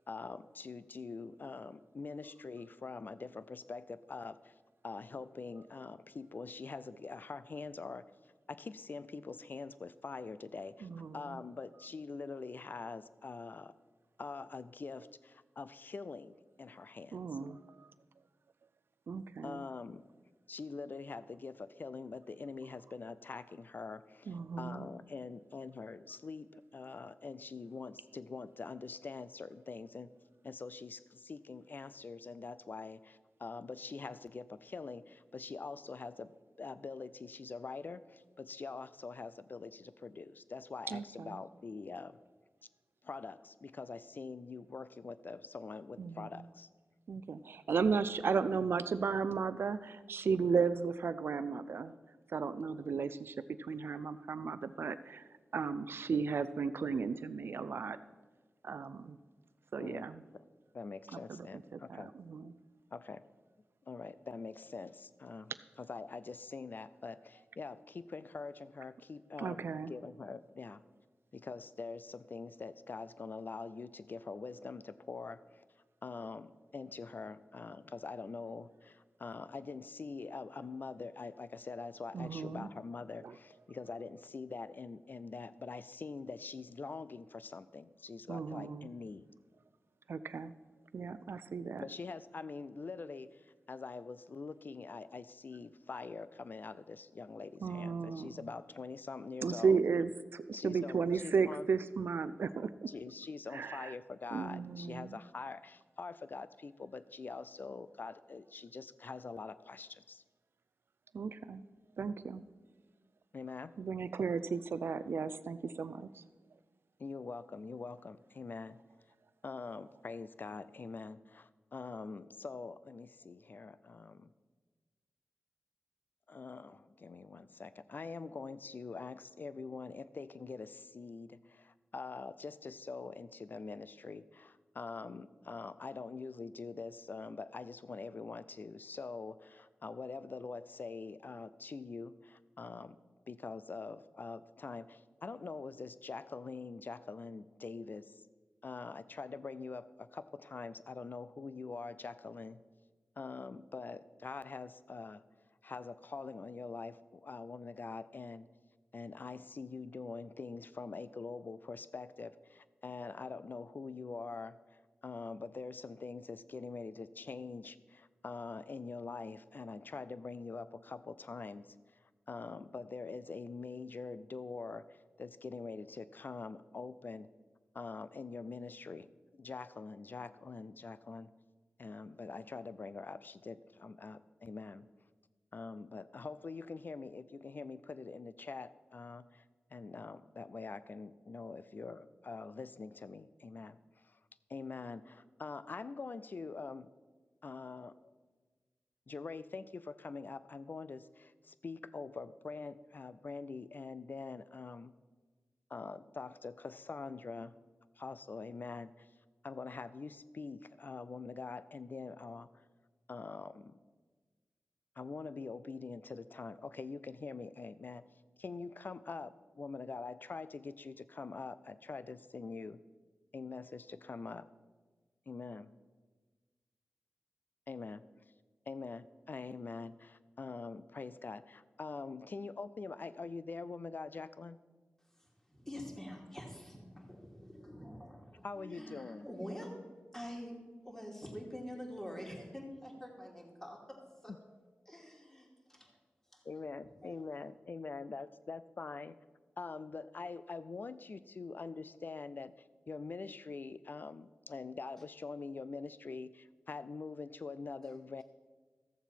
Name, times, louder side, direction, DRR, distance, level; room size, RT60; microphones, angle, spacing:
voice 1, 0.1-4.6 4.8-8.1 8.5-10.9 11.1-13.7 14.2-17.2 19.4-20.0 20.5-30.1 30.4-36.3 36.6-42.2 43.0-46.7 59.8-60.0 60.3-60.4 60.7-62.1 62.9-63.2 63.8-65.5 65.8-70.8 71.3-75.6 76.0-89.3 91.8-99.8 100.5-101.6 102.9-110.2 113.3-113.7 117.0-118.8 119.4-124.3 126.3-143.0 143.3-148.2 148.6-152.6 153.2-155.2 155.6-158.5 158.9-177.3 177.7-181.3 181.8-184.9 185.5-189.4 189.7-193.8 194.0-194.2 194.5-196.9 197.4-198.1 199.1-204.9 205.7-207.5 208.0-209.1 209.4-212.5 213.1-213.8 215.0-218.0 218.4-222.8 223.3-224.5 225.3-225.7 227.7-228.0 228.7-234.6 238.4-239.3 246.4-249.2 249.6-252.5 252.9-258.2, left 4 dB, 55° left, 16 dB, 0.5 m, -45 dB
voice 2, 10.8-11.4 17.1-17.9 19.1-19.6 24.3-24.9 40.9-41.4 46.0-46.4 47.1-51.9 52.3-55.2 55.5-58.0 58.6-59.2 59.7-60.2 61.1-61.5 61.7-62.5 69.4-69.9 82.1-82.7 83.2-83.3 88.3-88.9 90.1-90.5 90.9-91.8 97.6-98.3 99.4-102.9 103.5-103.9 104.3-105.2 111.1-111.6 112.0-112.4 113.8-116.2, right 5 dB, 75° right, 14 dB, 0.5 m, -35 dB
voice 3, 235.5-239.8 240.1-240.6 240.8-244.0 244.2-244.3 244.9-245.9 246.3-246.4 247.0-247.2, equal, 10° left, -1 dB, 2.5 m, -46 dB
14.5 x 7.1 x 5.9 m, 1.3 s
cardioid pair, 60°, 4 cm